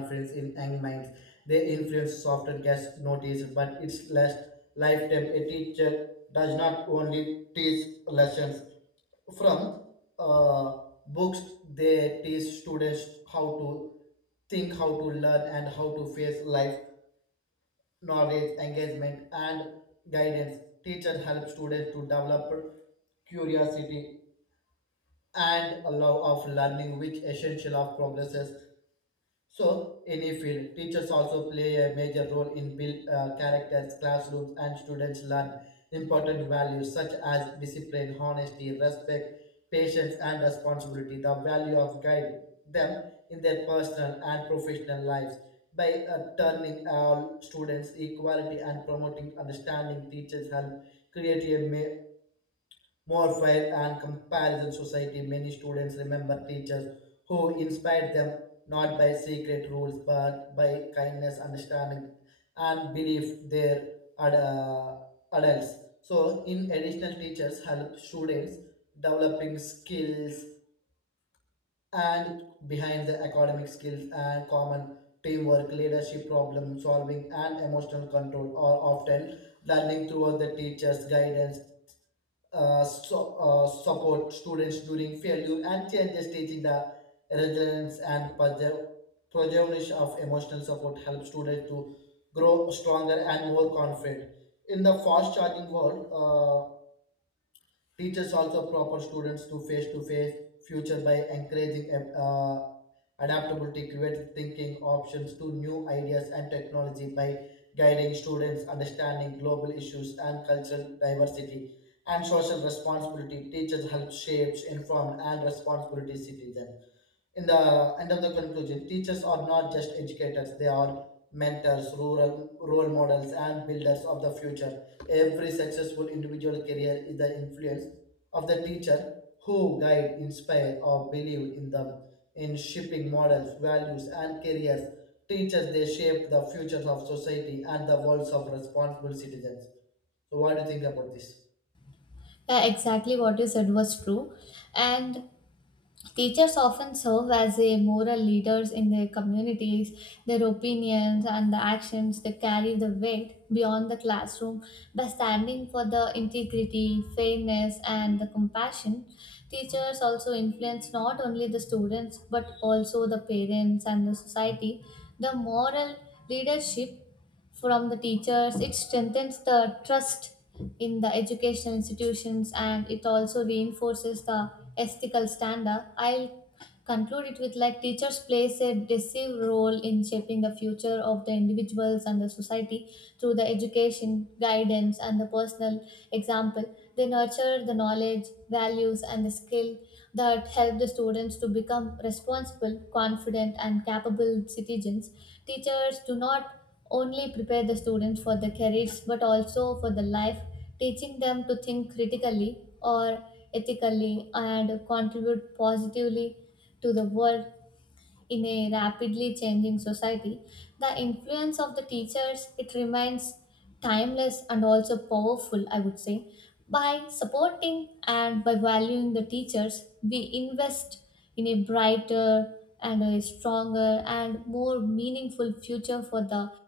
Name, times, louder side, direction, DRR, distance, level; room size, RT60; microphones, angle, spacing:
voice 1, 0.0-4.4 4.8-6.0 6.3-8.6 9.3-9.7 10.2-10.8 11.0-13.9 14.5-16.8 18.0-19.7 20.0-20.6 20.8-22.7 23.3-24.1 25.3-28.5 29.5-35.5 35.9-39.2 39.7-42.3 42.7-43.0 43.3-45.3 45.7-50.7 51.1-51.9 53.1-56.9 57.3-58.4 58.7-62.0 62.6-63.8 64.2-65.0 65.3-65.7 66.1-68.5 69.0-70.4 71.9-72.3 72.6-74.9 75.2-79.4 79.6-81.6 82.5-86.9 87.3-88.8 89.3-91.9 92.3-94.2 94.7-96.7 98.0-100.3 100.7-102.7 103.2-107.4 107.7-111.6 112.0-116.7 117.3-121.0 121.3-124.7 125.1-127.8 128.3-129.1 129.4-131.9 132.3-134.8 135.3-139.6 140.3-141.3, left 2 dB, 85° left, 0 dB, 6.5 m, -28 dB
voice 2, 142.5-145.2 146.2-166.0 166.3-166.9 167.6-170.2 170.6-174.5 174.8-176.3 176.6-186.7 187.0-188.2 188.5-196.5 196.9-200.4 200.8-202.5 202.8-203.2 203.5-206.3 206.8-207.4 208.3-213.3 213.8-220.8 221.4-222.5 222.8-226.5, left 3 dB, 25° left, 9 dB, 0.5 m, -28 dB
30.0 x 12.5 x 2.9 m, 0.66 s
head